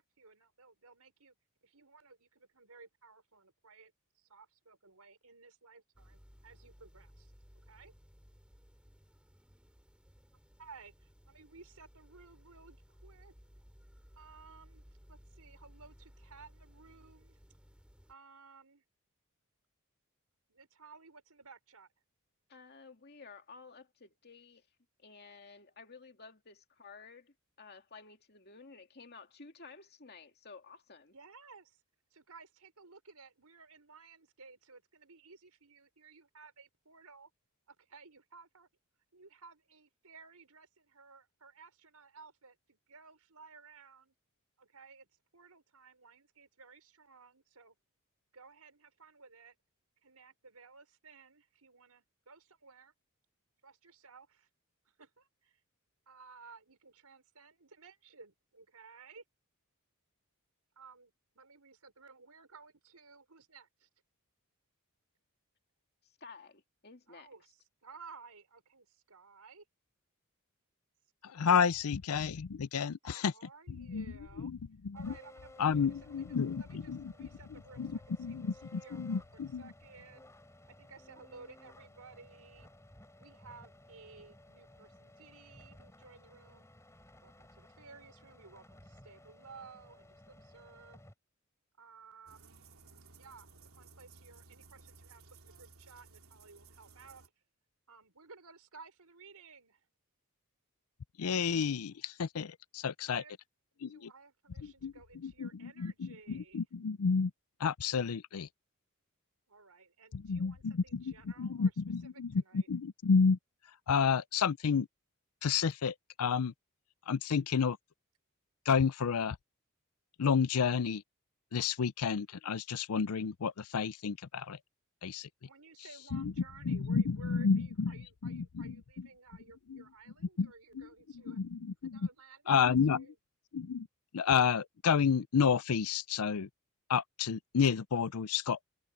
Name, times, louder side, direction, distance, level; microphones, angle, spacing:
voice 1, 0.0-1.3 1.6-7.3 7.7-7.9 10.6-13.3 14.2-17.4 18.1-18.8 20.5-21.9 31.1-31.8 32.1-37.3 37.7-38.7 39.1-44.1 44.6-45.1 45.3-47.7 48.3-49.5 50.0-52.9 53.6-54.5 54.9-55.6 56.1-59.2 60.7-63.9 67.1-69.6 71.2-71.9 73.0-74.5 74.9-79.2 79.6-80.3 80.8-82.7 83.2-86.7 87.2-91.0 91.8-92.6 93.1-93.5 93.8-97.2 97.9-99.9 103.0-103.4 103.7-106.6 109.5-111.7 112.0-112.7 125.4-131.4 131.8-133.2, right 4 dB, 85° right, 4.9 m, -56 dB
sound 1, 5.9-18.1, equal, 5° right, 2.9 m, -59 dB
voice 2, 22.5-24.7 25.0-31.1 66.0-67.3, left 4 dB, 45° left, 2.4 m, -53 dB
voice 3, 71.3-73.3 73.7-74.1 74.4-74.6 74.8-75.1 75.6-76.6 76.9-77.0 77.8-77.9 78.2-79.6 101.2-103.2 103.8-104.1 104.8-104.9 105.2-107.3 107.6-108.5 110.1-111.1 111.4-113.4 113.9-114.9 115.4-116.5 117.1-117.8 118.7-119.4 120.2-121.0 121.5-124.6 125.0-125.3 126.1-126.3 126.6-127.9 128.2-129.1 129.7-129.8 130.4-130.5 130.8-130.9 131.3-132.1 132.5-133.0 133.5-133.9 134.1-136.5 136.9-138.6, left 6 dB, 75° left, 0.5 m, -30 dB
sound 2, 75.0-91.1, left 1 dB, 15° left, 3.8 m, -57 dB
sound 3, 92.3-97.3, right 4 dB, 65° right, 3.3 m, -58 dB
head